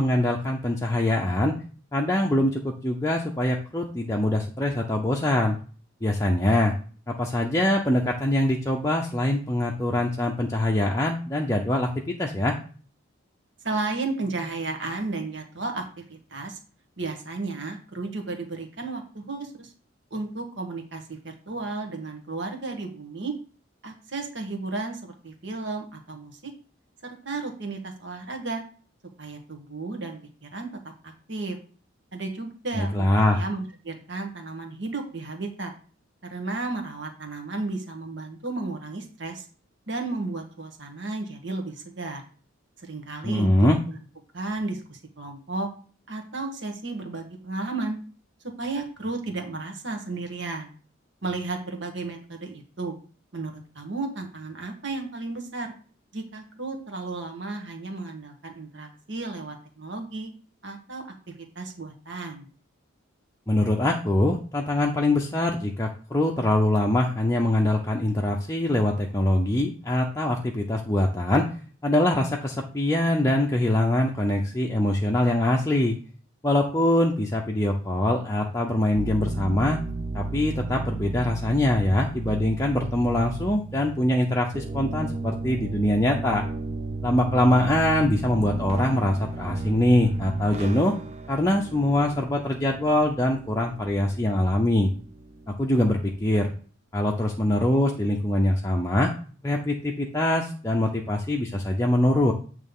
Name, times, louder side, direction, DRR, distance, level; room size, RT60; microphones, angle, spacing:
voice 1, 0.0-1.6 1.9-5.6 6.0-6.7 7.1-12.6 32.7-33.4 43.2-43.8 63.5-71.5 71.8-76.0 76.4-79.8 80.1-86.4 87.0-90.9 91.3-94.9 95.6-96.5 96.9-99.1 99.4-102.3, left 1 dB, 15° left, -1 dB, 0.6 m, -23 dB
voice 2, 13.6-16.6 17.0-19.7 20.1-23.3 23.8-26.5 27.0-28.6 29.2-30.7 31.0-31.6 32.1-35.7 36.3-39.5 39.9-42.2 42.8-43.5 44.3-45.7 46.1-48.0 48.6-50.7 51.2-52.9 53.3-55.7 56.1-60.3 60.6-61.0 61.4-62.5, right 3 dB, 60° right, 3 dB, 1.5 m, -33 dB
sound 1, 78.9-96.3, right 3 dB, 30° right, 0.6 m, -34 dB
8.6 x 3.3 x 5.4 m, 0.40 s
head